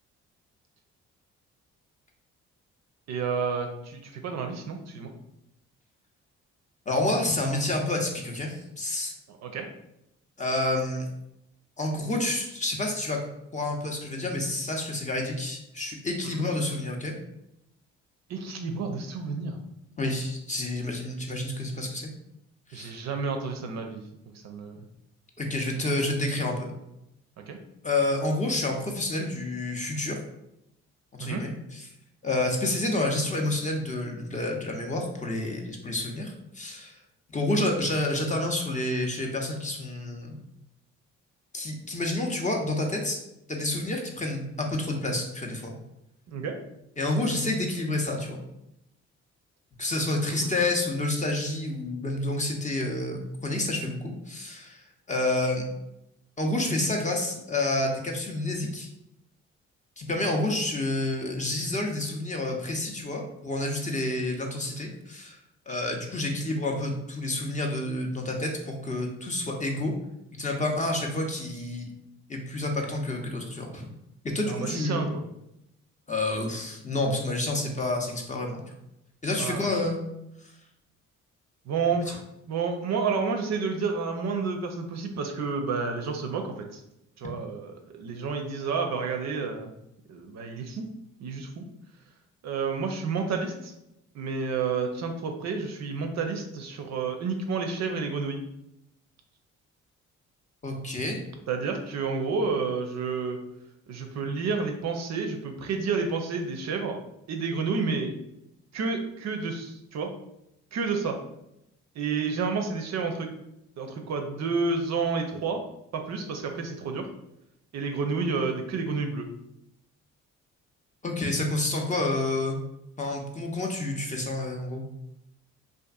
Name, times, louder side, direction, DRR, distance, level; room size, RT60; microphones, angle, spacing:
voice 1, 3.1-5.1 9.3-9.7 16.2-16.5 18.3-19.6 22.7-24.0 24.4-24.8 27.5-27.6 31.2-31.4 46.3-46.6 50.2-50.5 56.8-56.9 74.5-75.2 79.4-79.7 81.7-82.2 82.5-86.8 87.2-89.7 90.1-90.9 91.2-91.7 92.4-93.7 94.1-98.4 101.5-103.4 103.9-107.0 107.3-108.1 108.7-110.1 110.7-111.2 112.0-113.3 113.8-115.6 115.9-117.1 117.7-119.3, right 4 dB, 50° right, 4 dB, 0.5 m, -30 dB
voice 2, 6.9-9.1 10.4-11.1 11.8-13.2 13.5-17.1 20.0-22.1 22.7-23.0 25.4-26.7 27.8-30.2 31.2-31.9 32.2-37.0 37.3-40.3 41.5-43.2 43.5-45.7 47.0-48.4 49.8-54.8 55.1-55.7 56.4-58.9 60.0-65.4 65.7-69.9 70.4-71.9 72.3-73.9 74.3-75.1 76.1-78.6 79.2-80.0 100.6-101.2 121.0-122.6 123.0-124.8, left 2 dB, 20° left, 1 dB, 0.6 m, -29 dB
2.4 x 2.4 x 2.3 m, 0.83 s
hypercardioid pair, 50°, 34 cm